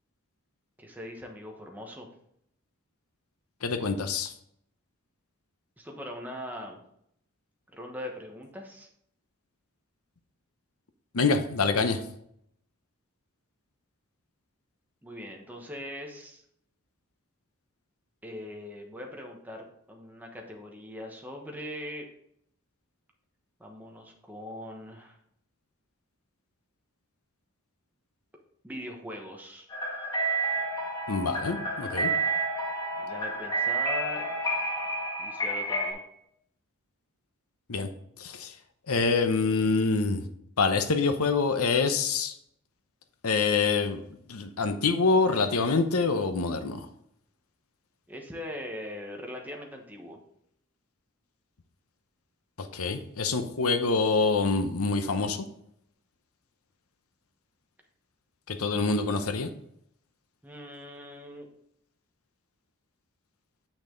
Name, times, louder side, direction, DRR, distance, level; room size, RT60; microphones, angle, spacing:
voice 1, 0.8-2.1 5.8-6.8 7.7-8.9 15.0-16.4 18.2-22.0 23.6-25.2 28.6-29.7 33.0-34.3 35.2-36.0 48.1-50.2 60.4-61.5, equal, 10° right, 1 dB, 1.2 m, -41 dB
voice 2, 3.6-4.3 11.1-12.0 31.1-32.1 37.7-37.9 38.2-38.5 38.9-40.2 40.6-42.3 43.2-44.0 44.3-46.9 52.7-55.4 58.5-59.5, left 4 dB, 85° left, 8 dB, 0.8 m, -26 dB
sound 1, 29.7-35.9, right 2 dB, 20° left, 1.8 m, -30 dB
8.7 x 6.0 x 3.9 m, 0.72 s
head